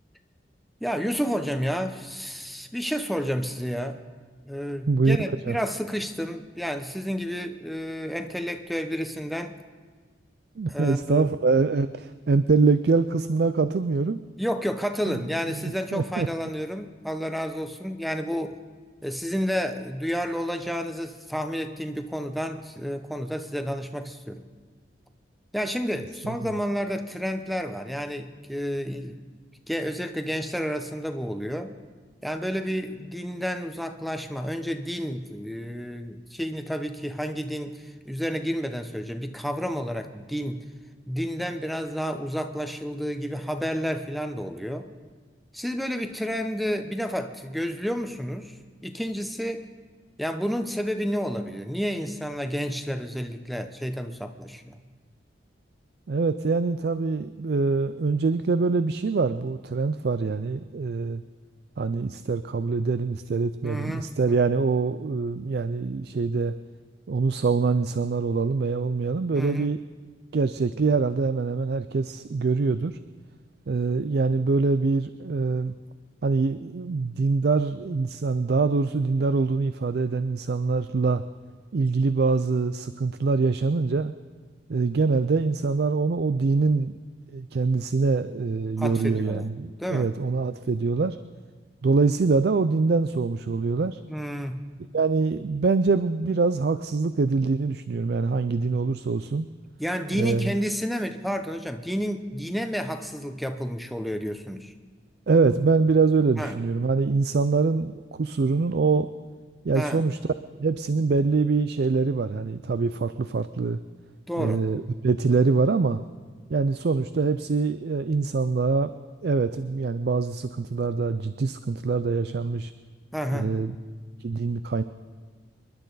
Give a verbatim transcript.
Ya Yusuf hocam ya s- bir şey soracağım size ya. Ee, Buyurun Gene hocam. biraz sıkıştım. Yani sizin gibi e, entelektüel birisinden e, Estağfurullah. E- e- Entelektüel kısmına katılmıyorum. yok yok katılın. Yani sizden çok faydalanıyorum. Allah razı olsun. Yani bu e, sizin de duyarlı olacağınızı tahmin ettiğim bir konudan e, konuda size danışmak istiyorum. Ya şimdi son Estağfurullah. zamanlarda trendler var. Yani e, ge- özellikle gençler arasında bu oluyor. Yani böyle bir dinden uzaklaşma. Önce din e, şeyini tabii ki hangi din üzerine girmeden söyleyeceğim. Bir kavram olarak din, dinden biraz daha uzaklaşıldığı gibi haberler falan da oluyor. Siz böyle bir trendi bir defa gözlüyor musunuz? İkincisi, yani bunun sebebi ne olabilir? Niye insanlar, gençler özellikle şeyden uzaklaşıyor? Evet yani tabii e, öncelikle böyle bir şey var. Bu trend var yani. E, hani ister kabul edelim ister Hı etmeyelim. hı. İster yani o e, yani şeyde onu savunan insanlar olalım veya olmayalım. Hı Böyle hı. bir gerçekliği herhalde hemen hemen herkes görüyordur. E, Yani böyle bir e, hani dindar insan, daha doğrusu dindar olduğunu ifade eden insanlarla ilgili bazı sıkıntılar yaşanınca e, genelde insanlar onu o dinin kendisine e, yoruyor Atfediyorlar. yani. Değil mi? Evet, ona atfediyorlar. Dolayısıyla da o dinden soğumuş oluyorlar. Hı. Yani bence bu biraz haksızlık edildiğini düşünüyorum. Yani hangi din olursa olsun. Yani dinin E, kendisine mi, pardon hocam, dinin dine mi haksızlık yapılmış oluyor diyorsunuz? Evet, ben biraz öyle Ha. düşünüyorum. Hani insanların kusurunun o, yani Ha. sonuçta hepsinin belli bir şeyleri var. Hani tabii farklı farklı e, Doğru. üretileri var ama yani sonuçta hepsi e, insanlığa, evet yani bazı sıkıntılar da, ciddi sıkıntılar da yaşanmış Ha ha. e, ki din kaynaklı.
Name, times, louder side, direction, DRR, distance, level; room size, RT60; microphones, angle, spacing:
voice 1, 0.8-4.0 4.5-9.6 10.7-11.3 14.4-18.6 19.0-24.4 25.5-29.2 29.7-31.7 32.2-40.6 41.1-44.9 45.5-48.5 48.8-49.7 50.2-54.8 63.6-64.1 64.4-64.5 69.4-69.7 88.8-89.5 89.8-90.1 94.1-94.6 99.8-104.7 106.4-106.6 109.7-110.0 114.3-114.6 123.1-123.5, equal, ahead, 6 dB, 0.7 m, -30 dB
voice 2, 4.9-5.2 5.4-5.6 10.6-14.2 15.1-15.2 15.5-15.6 15.9-16.3 26.2-26.3 56.1-61.2 61.8-66.5 67.1-69.8 70.3-73.0 73.7-75.7 76.2-81.2 81.7-84.1 84.7-86.9 87.3-91.2 91.8-94.0 94.9-99.5 100.2-100.5 105.3-109.1 109.6-110.2 110.6-113.8 114.4-116.0 116.5-118.9 119.2-122.7 123.3-123.8 124.2-124.8, right 4 dB, 60° right, 12 dB, 0.4 m, -24 dB
27.0 x 11.5 x 4.0 m, 1.5 s
head